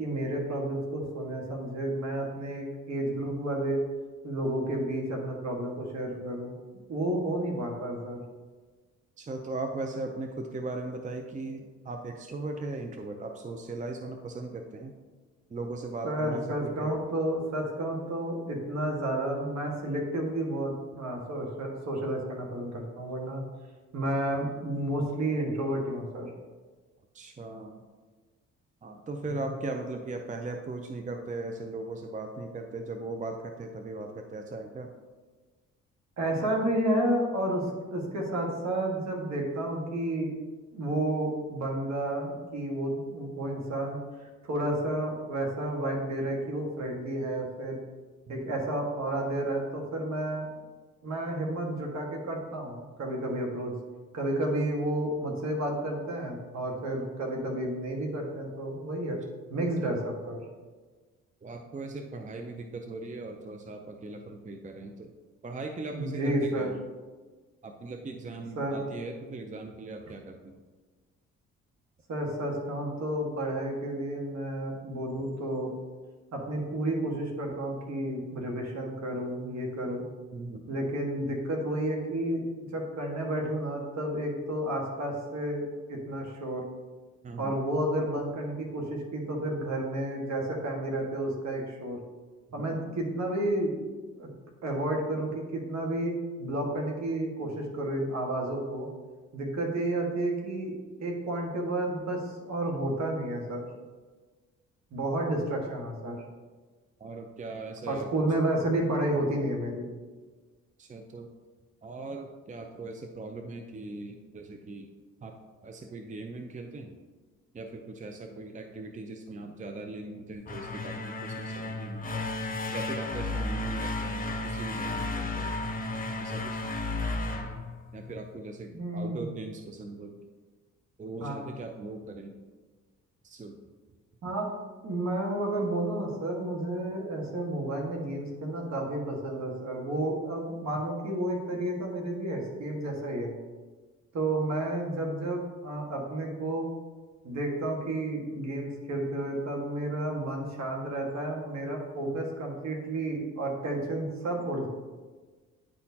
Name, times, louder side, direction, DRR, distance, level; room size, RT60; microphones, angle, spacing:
voice 1, 0.0-3.8 4.2-6.5 6.9-8.2 16.0-23.4 23.9-26.3 29.3-29.4 36.2-40.4 40.7-44.0 44.4-47.8 48.3-50.5 51.0-53.7 54.1-59.2 59.5-60.4 65.9-66.7 68.6-68.8 72.1-75.7 76.3-80.0 80.7-82.4 82.7-85.6 85.9-86.6 87.4-92.0 92.5-93.7 94.2-94.3 94.6-96.1 96.4-98.9 99.3-103.7 104.9-106.2 107.9-109.9 128.7-129.3 131.2-131.4 134.2-134.5 134.8-143.3 144.1-146.7 147.2-154.7, right 1 dB, 60° right, 0 dB, 1.7 m, -31 dB
voice 2, 9.2-14.9 15.5-17.0 27.1-27.8 28.8-34.9 48.3-48.5 59.8-59.9 61.4-65.1 65.4-66.8 67.6-70.6 80.3-80.7 87.2-87.6 92.6-92.9 107.0-108.1 110.8-111.3 111.8-114.9 115.2-115.4 115.6-117.0 117.5-122.3 122.7-125.5 126.2-126.7 127.9-130.2 131.0-132.4 133.2-133.6 152.0-152.2, right 2 dB, 25° right, 4 dB, 0.6 m, -39 dB
sound 1, 120.3-128.3, left 2 dB, 25° left, 1.0 m, -33 dB
9.7 x 4.2 x 2.8 m, 1.4 s
supercardioid pair, 70°, 32 cm